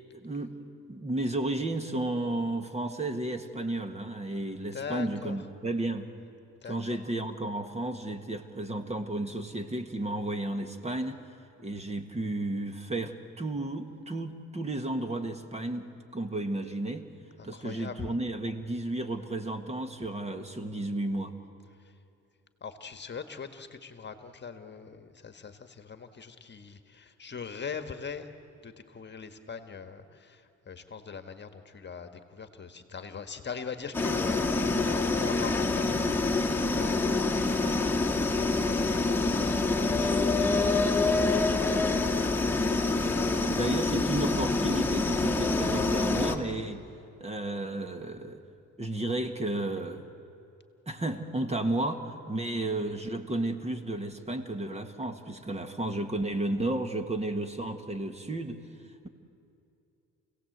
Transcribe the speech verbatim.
Mes origines sont françaises et espagnoles, hein, et l'Espagne, je connais D'accord, très bien. Quand d'accord. j'étais encore en France, j'ai été représentant pour une société qui m'a envoyé en Espagne et j'ai pu faire tout- tout- tous les endroits d'Espagne qu'on peut imaginer parce que j'ai Incroyable. tourné avec dix-huit représentants sur, euh, sur dix-huit mois. Alors tu sais, tu vois tout ce que tu me racontes là, le, ça, ça, ça c'est vraiment quelque chose qui, je rêverais de découvrir l'Espagne. euh, euh, je pense de la manière dont tu l'as découverte. euh, Si tu arrives, à, si t'arrives à dire que D'ailleurs, c'est une opportunité qui s'est présentée à moi et euh, je dirais que honte à moi, mais euh, je connais plus de l'Espagne que de la France, puisque la France, je connais le nord, je connais le centre et le sud,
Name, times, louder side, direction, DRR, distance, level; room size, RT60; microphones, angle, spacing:
voice 1, 0.1-0.5 0.9-6.1 6.6-11.2 11.6-17.0 17.4-21.3 43.4-46.8 47.2-48.4 48.8-50.0 50.9-58.6, right 2 dB, 20° right, 7 dB, 1.6 m, -33 dB
voice 2, 4.7-5.4 6.6-7.0 17.4-18.1 21.8-21.9 22.6-28.3 28.6-39.5 39.7-41.7 42.5-43.7, left 6 dB, 35° left, 8 dB, 1.5 m, -42 dB
sound 1, 33.9-46.4, left 3 dB, 5° left, 2.0 m, -26 dB
28.0 x 17.0 x 8.0 m, 2.7 s
cardioid pair, 90°, 30 cm